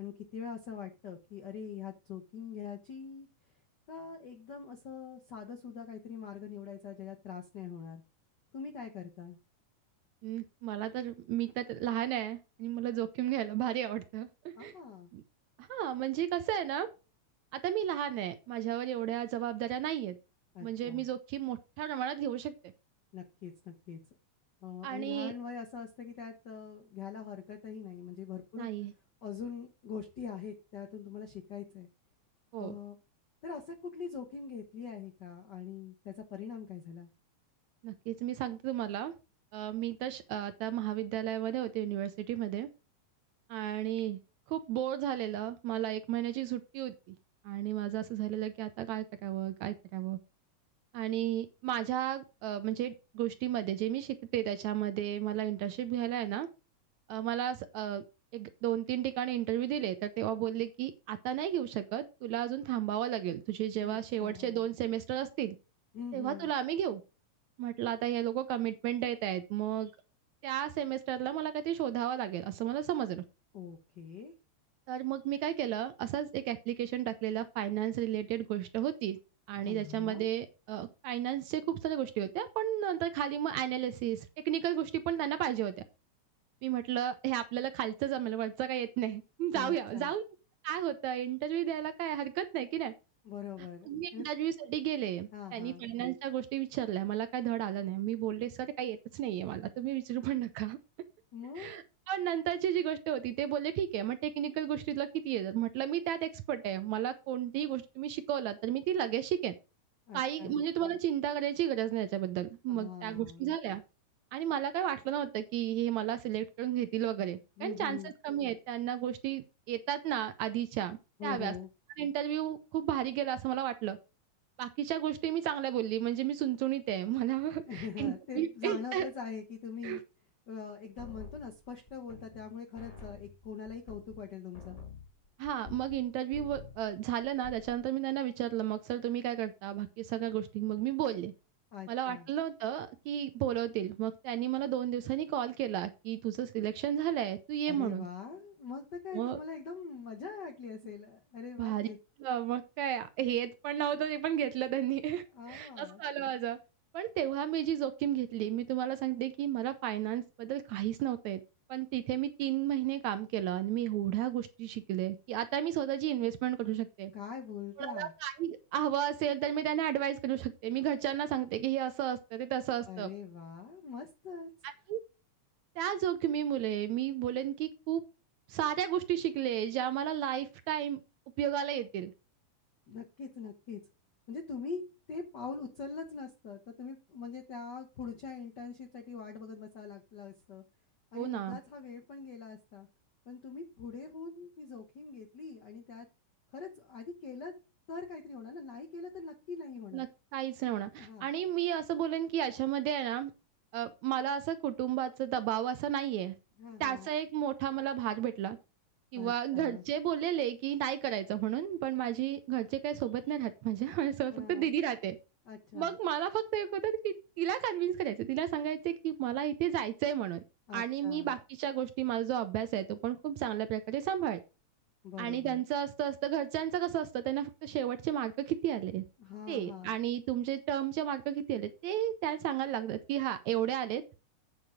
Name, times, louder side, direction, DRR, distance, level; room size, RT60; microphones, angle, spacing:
voice 1, 0.0-3.3 3.9-8.0 8.5-9.4 14.6-15.1 20.5-21.1 23.1-24.0 24.6-28.7 29.2-31.9 32.6-33.0 33.4-37.1 63.8-64.6 65.9-66.5 73.5-74.3 79.6-80.3 89.5-90.1 93.2-94.2 95.3-95.8 101.3-101.8 110.1-110.6 112.7-113.4 117.6-118.1 121.2-121.7 127.7-130.0 130.5-134.8 141.7-142.3 147.7-152.0 155.3-156.0 167.1-168.1 172.9-174.5 182.9-183.8 184.3-184.8 185.1-190.6 191.1-192.9 193.3-196.1 196.5-197.5 197.9-200.0 201.0-201.3 206.6-207.1 209.1-209.8 214.3-214.7 215.5-216.0 220.7-221.3 225.0-225.6 229.2-230.0, left 6 dB, 80° left, 6 dB, 0.9 m, -43 dB
voice 2, 10.2-14.7 15.1-15.2 15.6-16.9 17.5-20.2 20.6-22.5 24.8-25.3 28.6-28.9 32.5-32.8 37.8-39.1 39.5-42.7 43.5-44.2 44.5-47.2 47.5-50.2 50.9-56.5 57.1-58.0 58.3-65.6 66.1-67.0 67.6-69.9 70.4-73.2 74.9-79.2 79.5-85.8 86.6-90.2 90.6-92.9 93.9-100.8 101.6-109.5 110.1-113.8 114.3-121.5 122.0-124.0 124.6-129.1 129.8-130.0 135.4-141.3 141.9-148.1 149.1-149.4 151.6-151.9 152.2-156.6 156.9-161.4 161.7-167.1 167.8-173.1 174.6-175.0 175.8-178.0 178.5-181.0 181.4-182.1 191.1-191.6 199.9-203.3 203.7-206.4 206.8-208.6 209.1-215.2 215.7-220.4 220.7-224.4 225.2-229.0 229.5-234.0, right 11 dB, 75° right, 11 dB, 1.8 m, -33 dB
sound 1, 131.0-132.5 132.8-136.0 136.3-136.9 137.2-137.8, left 5 dB, 20° left, 0.9 m, -48 dB
8.6 x 6.5 x 5.0 m, 0.30 s
omnidirectional pair, 3.7 m